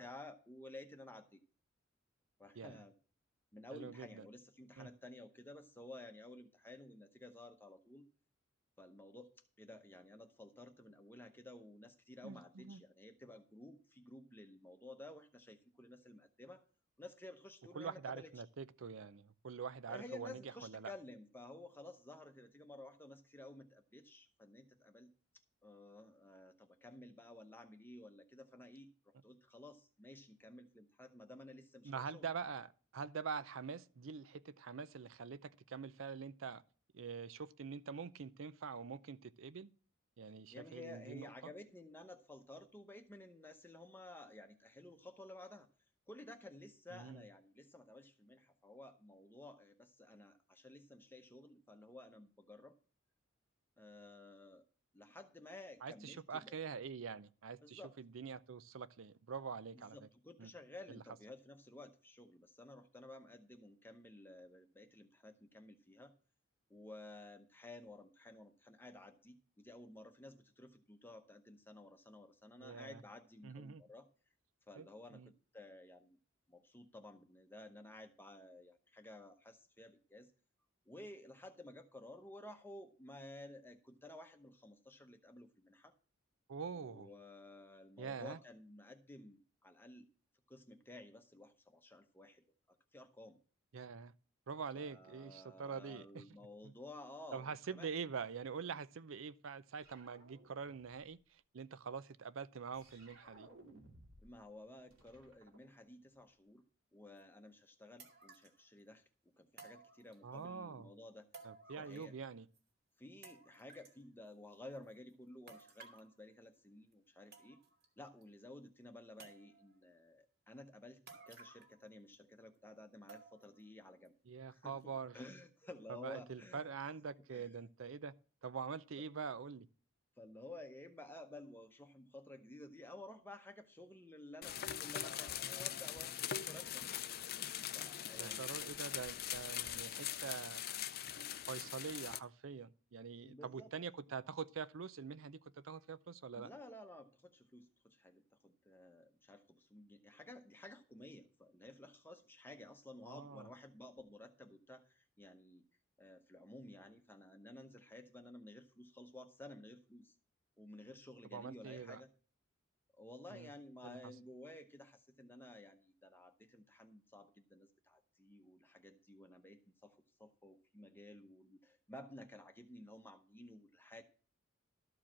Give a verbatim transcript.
ساعة ولقيت إن أنا عدّيت. ياه! من أول حلو امتحان يعني، جدًا. هو لسه في إمم. امتحانات تانية وكده، بس هو يعني أول امتحان والنتيجة ظهرت على طول، فالموضوع إيه ده! يعني أنا اتفلترت من أولها كده وناس كتيرة أوي إمم، ما عدِّتش، اهم. يعني هي بتبقى جروب في جروب للموضوع ده وإحنا شايفين كل الناس اللي مقدِّمة وناس كتيرة بتخش تقول إن وكل هي ما واحد عارف اتقبلتش. نتيجته يعني، وكل واحد عارف هي هو الناس نجح بتخش والّا لأ. تتكلّم، فهو خلاص ظهرت النتيجة مرّة واحدة وناس كتيرة أوي ما اتقبلتش، فإن أنت اتقبلت آه، طَب أكمّل بقى والّا أعمل إيه والّا كده، فأنا إيه، رُحت قُلت خلاص ماشي نكمّل في الامتحانات ما دام أنا لسه مش ما لاقي هل ده شغل. بقى هل ده بقى الحماس دي الحتّة حماس اللي خلّتك تكمّل فعلًا اللي أنت آآ شُفت إن أنت ممكن تنفع وممكن تتقبل؟ يعني يعني شايف هي إن دي هي النقطة؟ عجبتني إن أنا اتفلترت وبقيت من الناس اللي هم يعني اتأهلوا للخطوة اللي بعدها، كل ده كان لسه أنا إمم. يعني لسه ما اتقبلتش في المنحة، فهو موضوع آآ بس أنا عشان لسه مش لاقي شغل، فاللي هو أنا باجرّب آآ لحد ما عايز تشوف كمّلت ب آخرها إيه يعني، عايز تشوف بالضبط. الدنيا توصّلك لإيه، برافو عليك على بالضبط، فكرة. وكنت إمم. شغّال إيه اللي حصل؟ انترفيوهات في نفس الوقت في الشغل، بس أنا رُحت أنا بقى مقدّم ومكمّل بقية الامتحانات مكمّل فيها، وامتحان ورا امتحان ورا امتحان قاعد أعدّي، ودي أول مرّة، في ناس بتترفض وتقعد تقدّم سَنة ورا سَنة ورا سَنة، أنا قاعد ياه! باعدّي من أول مرّة، فاللي هو أنا إمم. كنت يعني مبسوط طبعًا بإن ده إن أنا قاعد بع يعني حاجة حاسس فيها بإنجاز، ولحد ما جه القرار وراحوا ما كنت أنا واحد من الخمستاشر اللي اتقبلوا في المنحة. أوه! والموضوع ياه! كان مقدّم على الأقل في القسم بتاعي بس لوحده سبعتاشر ألف واحد، كان في أرقام. ياه! برافو عليك، إيه الشطارة دي! فالموضوع طب آه، حسّيت وكمان بإيه بقى؟ يعني قُل لي حسّيت بإيه فع ساعة أمّا جه القرار النهائي اللي أنت خلاص اتقبلت معاهم في المنحة دي؟ ما هو بقى القرار المنحة دي تسع شهور، وأنا مش هاشتغل ومش هيخش لي دخل، وكان في حاجات كتيرة مقابل آه. الموضوع ده، طب في عيوب فهي يعني. في حاجة في ده وهاغيّر مجالي كلّه وأنا شغّال مهندس بقى لي ثلاث سنين ومش عارف إيه، لأ واللي زوّد الطينة بَلّة بقى إيه، إن أنا اتقبلت في كذا شركة تانية من الشركات اللي أنا كنت قاعد أقدّم عليها الفترة دي إيه، على جنب. يا خبر! فاللي هو فبقت الفرق عندك ده أنت إيه ده! طب وعملت ف إيه بقى قُل لي؟ فاللي هو يا إمّا أقبل وأروح المخاطرة الجديدة دي، أو أروح بقى حاجة في شغل اللي أنا فيه واللي أنا فاهمه وأبدأ وآخد فيه مرتب. ده فيعني قرار إيه ده! ده أنت يعني حتّة فيصلية حرفيًا. يعني طب بالضبط. والتانية كنت هتاخد فيها فلوس، المنحة دي كنت هتاخد فيها فلوس والّا لأ؟ لا، لا، لا، ما بتاخدش فلوس، ما بتاخدش حاجة، بتاخد آه، مش عارف خمسمية جنيه حاجة دي حاجة حكومية، فاللي هي في الآخر خالص مش حاجة أصلًا وأقعد وأنا آه. واحد باقبض مرتب وبتاع، يعني آآ في العموم يعني، فأنا إن أنا أنزل حياتي بقى إن أنا من غير فلوس خالص وأقعد سَنة من غير فلوس، ومن غير شغل طب جانبي وعملت ولا أي إيه بقى؟ حاجة، والله إمم. يعني إيه اللي ما حصل؟ جوايا كده حسيت إن أنا يعني ده أنا عدّيت امتحان صعب جدًا الناس بتعدّيه والحاجات دي، وأنا بقيت من صفوة الصفوة وفي مجال والمبنى كان عاجبني اللي هم عاملينه والحاجة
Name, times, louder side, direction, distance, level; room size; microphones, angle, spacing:
voice 1, 0.0-1.4 2.4-2.9 3.5-8.0 8.8-9.3 9.6-16.6 17.0-18.3 19.9-25.1 25.6-28.9 29.2-32.3 40.5-45.7 46.1-52.8 53.8-54.6 54.9-56.5 57.6-57.9 59.7-66.1 66.7-74.1 74.7-76.2 76.5-80.3 80.9-85.9 86.7-90.1 90.5-92.4 92.9-93.4 94.7-97.9 104.2-106.6 106.9-109.0 109.4-111.5 111.8-112.1 113.0-117.6 118.0-124.1 124.5-124.8 125.1-126.7 127.3-127.5 130.2-136.9 137.7-138.7 143.2-143.7 146.3-155.6 156.0-160.1 160.6-162.1 163.0-174.0, left 1 dB, 10° left, 0.8 m, -54 dB
voice 2, 3.7-4.3 4.8-4.9 12.2-12.8 17.7-20.9 31.8-36.6 36.9-39.7 40.2-41.5 46.9-47.2 55.8-60.0 60.4-60.5 60.9-61.0 72.6-73.0 73.4-73.8 74.8-75.3 86.5-87.1 88.0-88.4 93.7-94.1 94.5-96.2 96.6-96.7 97.3-103.5 110.2-110.9 111.4-112.5 124.3-125.2 125.9-128.1 128.4-129.7 138.1-140.6 141.1-146.5 153.0-153.5 161.3-162.0 163.3-163.5 163.8-164.1, right 6 dB, 70° right, 0.5 m, -45 dB
sound 1, 99.8-101.1 102.7-104.4 104.7-106.3, right 2 dB, 85° right, 2.6 m, -61 dB
sound 2, 107.2-107.3 108.0-108.6 109.6-110.4 111.3-112.3 112.5-112.6 113.2-114.0 115.5-116.1 116.9-117.0 117.3-117.9 118.2-118.3 119.2-119.8 121.1-121.8 122.1-122.2 123.1-123.6 124.1-124.2 124.8-124.9, right 4 dB, 50° right, 2.1 m, -57 dB
sound 3, 134.4-142.2, left 11 dB, 50° left, 0.5 m, -42 dB
13.0 x 4.8 x 7.3 m
head